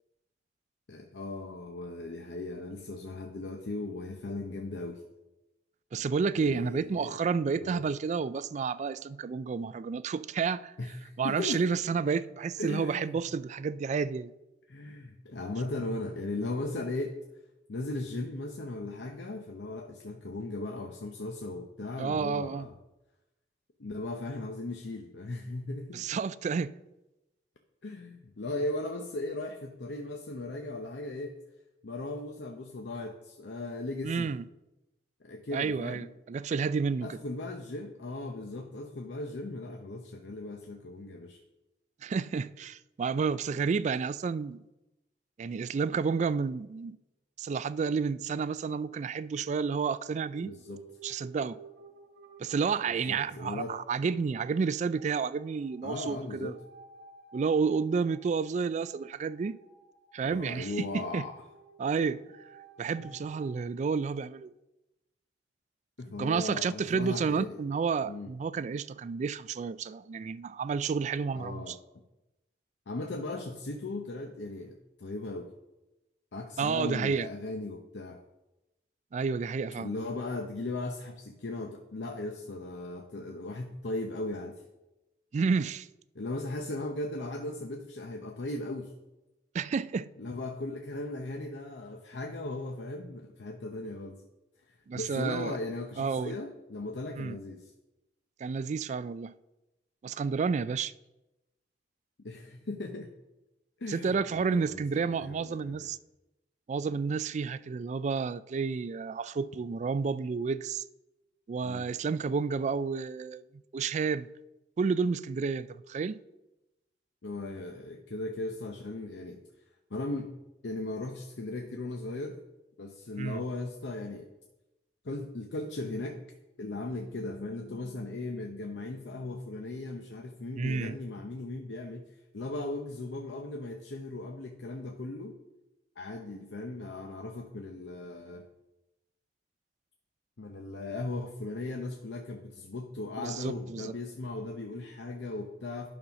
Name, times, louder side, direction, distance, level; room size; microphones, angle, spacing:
voice 1, 0.9-5.0 6.4-7.2 7.6-7.8 10.8-11.6 12.6-13.2 14.7-17.1 17.7-22.7 23.8-26.0 27.8-31.3 31.8-34.3 35.2-36.1 37.0-41.4 50.4-50.8 52.9-53.8 55.8-56.6 60.2-61.4 63.0-63.1 66.0-67.6 68.0-68.3 71.3-71.8 72.9-75.5 76.3-78.2 79.8-84.6 86.1-88.9 90.2-94.2 94.7-97.7 102.2-103.1 103.8-105.9 111.6-111.9 117.2-119.4 119.9-120.3 120.6-122.4 122.8-124.3 125.0-126.2 126.6-132.0 132.3-135.4 136.0-138.5 140.4-145.9, left 2 dB, 85° left, 0.7 m, -37 dB
voice 2, 5.9-10.7 11.2-14.3 22.0-22.7 25.9-26.7 34.0-34.4 35.5-37.2 42.0-44.6 45.4-47.0 47.4-50.5 51.0-51.6 52.4-56.5 57.3-59.6 60.1-61.3 61.8-62.2 62.8-64.5 66.2-71.8 76.6-77.3 79.1-79.9 85.3-85.9 89.5-90.1 94.9-95.5 96.0-96.3 97.2-97.4 98.4-99.3 100.0-100.9 103.9-106.0 106.7-110.8 111.5-113.4 113.7-114.3 114.8-116.2 123.2-123.4 130.6-131.0 143.2-143.9, right 5 dB, 40° right, 0.3 m, -30 dB
sound 1, 50.3-63.6, right 4 dB, 80° right, 1.1 m, -55 dB
9.4 x 5.5 x 5.8 m
head